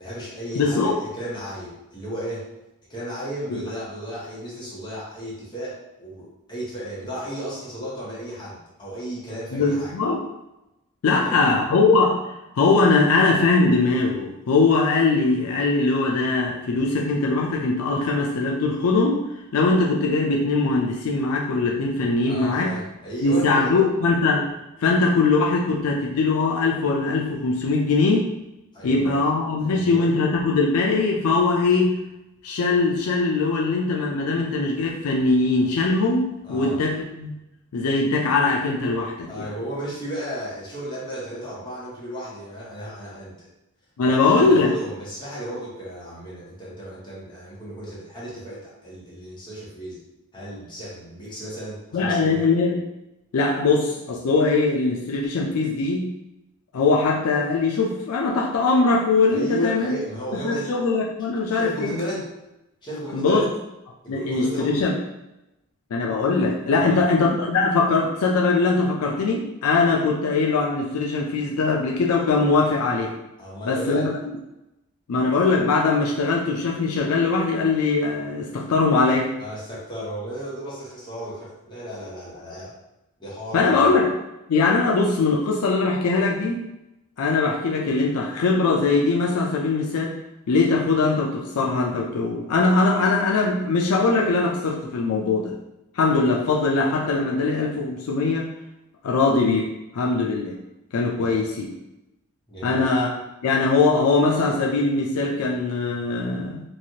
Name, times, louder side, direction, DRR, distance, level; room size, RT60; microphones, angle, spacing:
voice 1, 0.0-2.5 2.9-10.0 11.1-11.4 22.3-23.9 28.7-29.2 29.6-30.1 36.4-36.8 39.3-43.3 44.0-50.0 50.3-52.4 59.3-60.7 61.5-62.3 62.8-63.5 64.0-64.8 66.7-67.0 73.4-74.1 79.4-82.7 83.2-84.0 101.2-101.4 102.5-102.9, equal, 20° left, -8 dB, 1.1 m, -34 dB
voice 2, 0.6-1.0 3.5-3.6 9.5-10.2 11.0-19.2 19.5-22.7 23.2-24.5 24.8-28.3 28.8-32.0 32.4-37.3 37.7-39.5 44.0-44.7 51.9-52.8 53.3-56.1 56.7-60.0 60.3-61.9 63.1-63.4 64.1-65.0 65.9-73.1 73.6-74.1 75.1-79.3 83.5-84.1 84.5-86.6 87.2-90.2 90.5-95.5 95.9-98.5 99.0-99.7 99.9-100.6 100.9-101.7 102.6-103.1 103.4-106.6, left 3 dB, 70° left, -1 dB, 0.4 m, -21 dB
3.2 x 2.4 x 2.7 m, 0.93 s
head